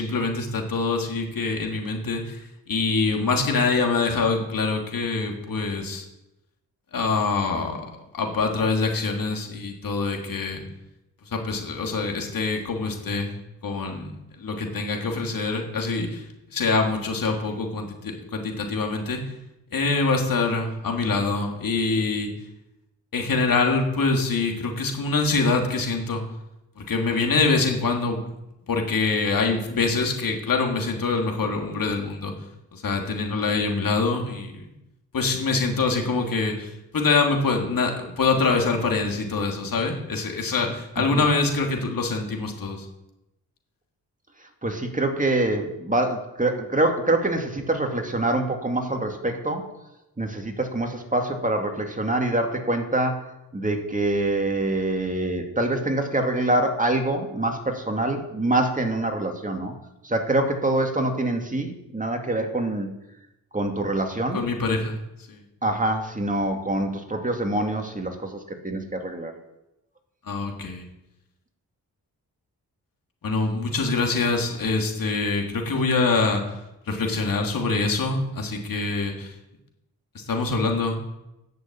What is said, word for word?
simplemente está todo así que en mi mente y más que nada ya me ha dejado claro que pues ah, a, a través de acciones y todo de que pues a pesar- o sea, esté como esté con lo que tenga que ofrecer, así sea mucho, sea poco cuantiti- cuantitativamente, eh, va a estar a mi lado y en general pues sí, creo que es como una ansiedad que siento porque me viene de vez en cuando, porque hay veces que, claro, me siento el mejor hombre del mundo, o sea, teniéndola a ella a mi lado y pues me siento así como que, pues nada, me puedo, na- puedo atravesar paredes y todo eso, ¿sabes? Ese- esa, alguna vez creo que tú- lo sentimos todos. Pues sí, creo que va, cre- creo, creo que necesitas reflexionar un poco más al respecto. Necesitas como ese espacio para reflexionar y darte cuenta de que tal vez tengas que arreglar algo más personal, más que en una relación, ¿no? O sea, creo que todo esto no tiene en sí nada que ver con, con tu Con relación, mi pareja, sí. ajá, sino con tus propios demonios y las cosas que tienes que arreglar. Ah, ok. Bueno, muchas gracias. Este, creo que voy a reflexionar sobre eso, así que estamos hablando.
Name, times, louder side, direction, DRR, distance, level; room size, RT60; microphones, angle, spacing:
voice 1, 0.0-6.0 6.9-7.8 8.1-10.6 11.3-13.3 13.6-19.2 19.7-22.3 23.1-26.2 26.8-28.2 28.7-32.3 32.7-34.7 35.1-42.9 64.3-65.0 65.3-65.4 70.2-70.9 73.2-76.4 76.9-79.3 80.1-81.0, left 3 dB, 70° left, 2 dB, 3.0 m, -25 dB
voice 2, 41.0-41.3 44.6-49.6 50.2-53.2 53.5-59.7 60.0-62.9 63.5-64.4 65.6-69.3, right 2 dB, 20° right, 3 dB, 2.5 m, -25 dB
11.5 x 6.8 x 8.6 m, 0.91 s
cardioid pair, 55°, 36 cm